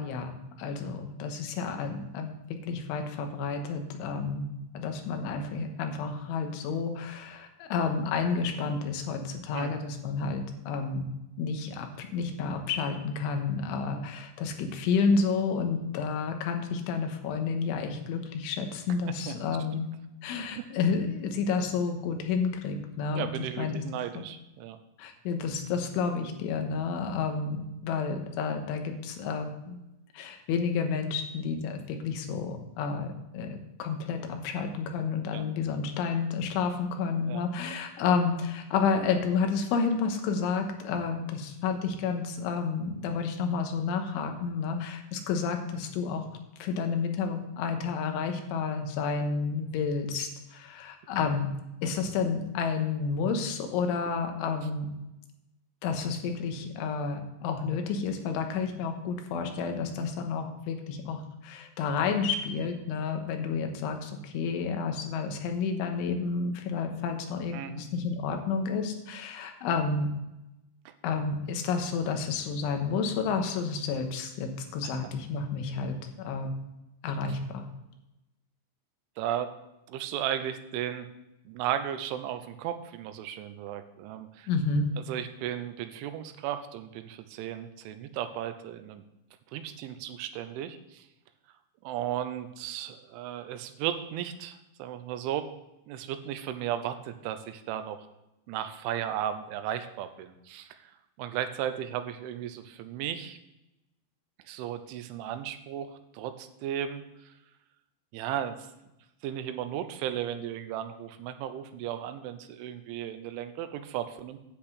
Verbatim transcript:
Ja, also das ist ja ein äh, wirklich weit verbreitet, ähm, dass man einfach einfach halt so, ähm, eingespannt ist heutzutage, dass man halt, ähm, nicht ab nicht mehr abschalten kann. Äh, das geht vielen so und da kann sich deine Freundin ja echt glücklich schätzen, dass, Das ähm, stimmt. äh, sie das so gut hinkriegt, ne? Ja, Und bin ich ich meine, wirklich das ist neidisch, ja. ja, das das glaube ich dir, ne? Ähm, weil da da gibt's, ähm, wenige Menschen, die da wirklich so, äh, äh, komplett abschalten können und Ja, dann wie so 'n Stein da schlafen können, ja. ne? Ähm, aber, äh, du hattest vorhin was gesagt, äh, das fand ich ganz ähm, da wollte ich noch mal so nachhaken, ne? Du hast gesagt, dass du auch für deine Mitarbeiter erreichbar sein willst. Ähm, ist das denn ein Muss oder, ähm dass es wirklich, äh, auch nötig ist, weil da kann ich mir auch gut vorstellen, dass das dann auch wirklich auch da reinspielt, ne? Wenn du jetzt sagst: „Okay, hast du mal das Handy daneben, vielleicht falls noch Mhm. irgendwas nicht in Ordnung ist.“ Ähm, ähm, ist das so, dass es so sein muss oder hast du das selbst jetzt gesagt: „Ich mache mich halt, ähm, erreichbar?“ Da triffst du eigentlich den Nagel schon auf 'n Kopf, wie man so schön sagt. Ähm, Mhm. also, ich bin bin Führungskraft und bin für zehn zehn Mitarbeiter in 'nem Vertriebsteam zuständig. Und, äh, es wird nicht, sagen wir's mal so, es wird nicht von mir erwartet, dass ich da noch nach Feierabend erreichbar bin. Und gleichzeitig habe ich irgendwie so für mich so diesen Anspruch trotzdem ja, es sind nicht immer Notfälle, wenn die irgendwie anrufen. Manchmal rufen die auch an, wenn sie irgendwie 'ne längere Rückfahrt von 'nem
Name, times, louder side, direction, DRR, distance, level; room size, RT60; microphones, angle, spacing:
voice 1, 0.0-11.1 11.4-19.9 20.2-23.8 24.2-24.3 25.0-29.8 30.1-46.3 46.6-51.5 51.8-54.9 55.8-70.1 71.0-76.5 77.0-77.7 84.5-84.9, left 5 dB, 85° left, 5 dB, 3.5 m, -30 dB
voice 2, 23.1-24.8 35.3-35.4 37.3-37.4 67.5-67.8 70.9-71.0 75.0-75.1 79.2-79.5 79.9-81.1 81.5-84.5 85.1-89.0 89.5-91.1 91.8-95.5 95.9-98.0 98.5-100.9 101.2-103.4 104.5-107.3 108.1-108.7 109.2-114.4, right 10 dB, 85° right, 10 dB, 3.1 m, -35 dB
10.5 x 5.9 x 8.1 m, 0.91 s
omnidirectional pair, 5.4 m